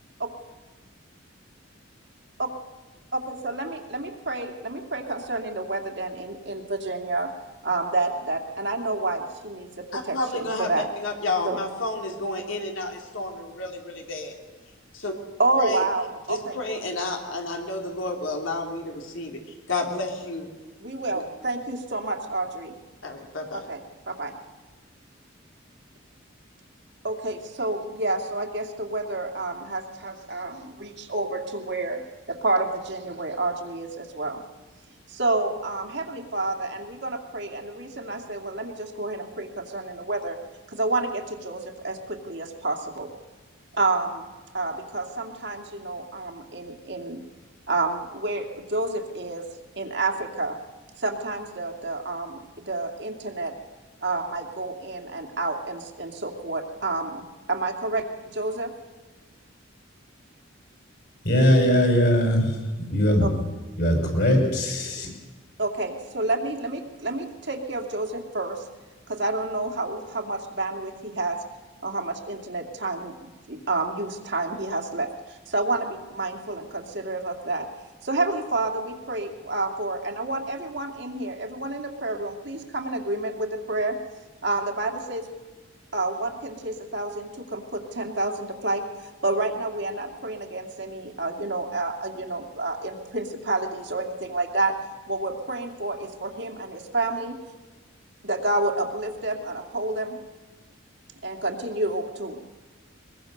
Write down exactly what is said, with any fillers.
Oh, oh, okay, so let me let me pray. Let me pray concerning the weather then in, in Virginia. Um, that that, and I know why she needs a protection. I'm probably gonna have that up, y'all. So, my phone is going in and out. It's storming really, really bad. So oh pray, wow, just okay. pray, and I and I know the Lord will allow me to receive it. God bless you. We will. Thank you so much, Audrey. All right, bye bye. Okay, bye bye. Okay, so yeah, so I guess the weather um, has has um, reached over to where the part of Virginia where Audrey is as well. So um, Heavenly Father, and we're going to pray. And the reason I said, well, let me just go ahead and pray concerning the weather, because I want to get to Joseph as quickly as possible. Um, uh, because sometimes, you know, um, in in um, where Joseph is in Africa, sometimes the the um, the internet. Uh, might go in and out and, and so forth. Um, am I correct, Joseph? Yeah, yeah, yeah. You are, okay. you are correct. Okay, so let me let me let me take care of Joseph first, because I don't know how how much bandwidth he has or how much internet time um, use time he has left. So I want to be mindful and considerate of that. So Heavenly Father, we pray uh, for, and I want everyone in here, everyone in the prayer room, please come in agreement with the prayer. Uh, the Bible says uh, one can chase a thousand, two can put ten thousand to flight. But right now we are not praying against any, uh, you know, uh, you know, uh, in principalities or anything like that. What we're praying for is for him and his family, that God would uplift them and uphold them, and continue to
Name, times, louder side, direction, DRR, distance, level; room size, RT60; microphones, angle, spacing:
voice 1, 3.1-7.3 7.6-10.9 11.4-11.6 15.4-16.6 20.8-22.8 23.7-23.8 24.1-24.4 27.0-32.0 32.3-34.4 35.1-40.4 40.7-43.1 43.7-44.3 44.5-47.2 47.7-49.4 49.8-50.6 51.0-53.5 54.0-58.1 58.3-58.7 63.2-63.3 65.6-68.6 69.1-71.4 71.8-73.1 73.5-77.7 78.0-84.0 84.4-85.3 85.9-94.7 95.1-97.4 98.2-100.2 101.2-102.4, right 2 dB, 60° right, 2 dB, 2.6 m, -29 dB
voice 2, 9.9-14.4 14.9-15.1 15.6-15.9 16.3-19.4 19.7-20.5 23.0-23.6, left 2 dB, 75° left, 2 dB, 3.3 m, -30 dB
voice 3, 61.2-62.5 62.9-63.3 63.8-65.1, equal, 55° left, 2 dB, 6.6 m, -20 dB
22.5 x 22.0 x 6.7 m, 1.3 s
head